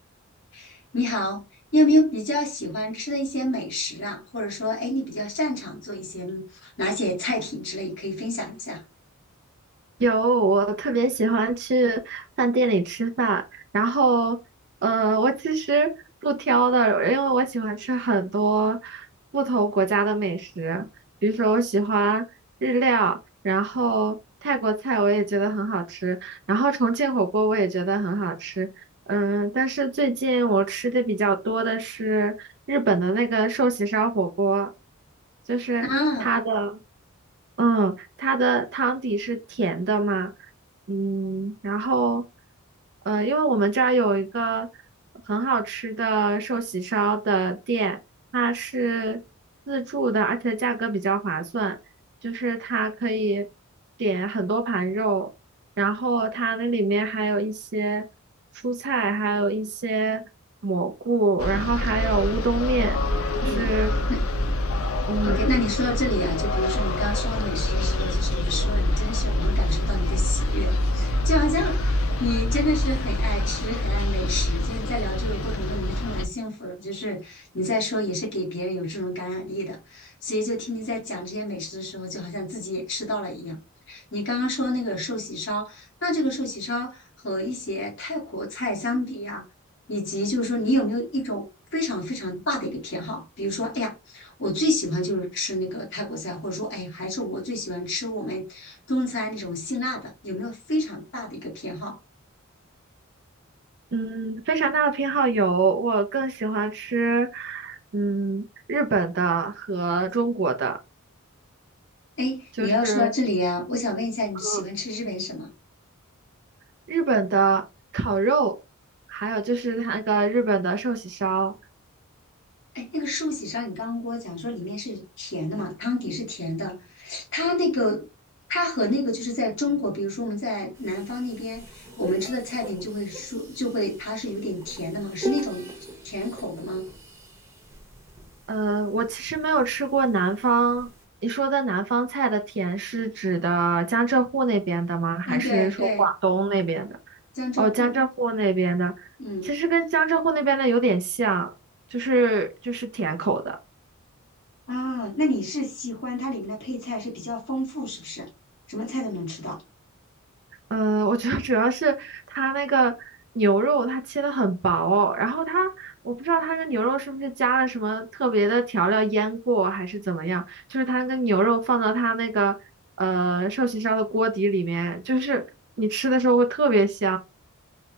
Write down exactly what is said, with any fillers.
你好，你有没有比较喜欢吃的一些美食啊？或者说，哎，你比较擅长做一些哪些菜品之类，可以分享一下？有，我特别喜欢去饭店里吃饭，然后，呃，我其实不挑的，因为我喜欢吃很多不同国家的美食，比如说我喜欢日料，然后泰国菜我也觉得很好吃，然后重庆火锅我也觉得很好吃，嗯，但是最近我吃的比较多的是日本的那个寿喜烧火锅，就是啊，它的。嗯，它的汤底是甜的嘛，嗯，然后，呃，因为我们这儿有一个很好吃的寿喜烧的店，它是自助的，而且价格比较划算，就是它可以点很多盘肉，然后它那里面还有一些蔬菜，还有一些蘑菇，然后还有乌冬面，就是嗯。OK，那你说到这里啊，就比如说你刚刚说到美食的时候，其实你说的你真是我能感受到你的喜悦，就好像你真的是很爱吃、很爱美食。就是在聊这个过程中，你是蛮幸福的，就是你在说也是给别人有这种感染力的，所以就听你在讲这些美食的时候，就好像自己也吃到了一样。你刚刚说那个寿喜烧，那这个寿喜烧和一些泰国菜相比呀、以及就是说你有没有一种非常非常大的一个偏好？比如说，哎呀，我最喜欢就是吃那个泰国菜，或者说，哎，还是我最喜欢吃我们中餐那种辛辣的，有没有非常大的一个偏好？嗯，非常大的偏好有，我更喜欢吃，嗯，日本的和中国的，哎，你要说到就是，这里啊，我想问一下，你喜欢吃日本什么？日本的烤肉，还有就是它那个日本的寿喜烧，哎，那个寿喜烧，你刚刚跟我讲说里面是甜的嘛，汤底是甜的，它那个它和那个就是在中国，比如说我们在南方那边，我们吃的菜品就会说就会它是有点甜的嘛，是那种甜口的吗？呃，我其实没有吃过南方，你说的南方菜的甜是指的江浙沪那边的吗？还嗯，是说对对，广东那边的？江浙哦，江沪，浙沪那边的，其嗯。实跟江浙沪那边的有点像，就是就是甜口的。啊，那你是喜欢它里面的配菜是比较丰富，是不是？什么菜都能吃到。嗯，我觉得主要是它那个牛肉它切的很薄，然后它我不知道它那牛肉是不是加了什么特别的调料腌过还是怎么样，就是它那个牛肉放到它那个呃寿喜烧的锅底里面，就是你吃的时候会特别香。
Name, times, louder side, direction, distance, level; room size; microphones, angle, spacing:
voice 1, 0.5-1.4 1.7-8.8 35.8-36.3 63.4-64.2 65.2-83.6 83.9-89.4 89.9-101.9 112.2-115.5 122.7-128.1 128.5-135.7 136.0-136.8 145.2-146.0 147.3-148.0 149.2-149.5 154.7-158.3 158.7-159.6, left 1 dB, 60° left, 1.7 m, -28 dB
voice 2, 10.0-14.4 14.8-15.9 16.2-19.1 19.3-20.9 21.2-22.2 22.6-23.2 23.4-28.7 29.1-34.7 35.5-35.9 36.2-36.8 37.6-40.3 40.9-42.2 43.1-44.7 45.3-48.0 48.3-49.2 49.7-51.8 52.2-53.5 54.0-55.3 55.8-58.0 58.6-60.2 60.6-63.0 63.4-63.9 65.1-65.4 103.9-110.8 112.6-113.1 114.4-114.6 116.9-117.6 117.9-118.6 119.1-121.5 138.5-140.9 141.2-146.9 147.6-148.9 149.4-151.5 151.9-153.6 160.7-172.5 173.0-175.4 175.8-177.2, right 3 dB, 55° right, 0.5 m, -23 dB
sound 1, 61.4-76.3, left 1 dB, 75° left, 0.6 m, -25 dB
sound 2, 130.7-141.0, right 1 dB, 15° right, 1.0 m, -41 dB
3.9 x 2.2 x 2.9 m
head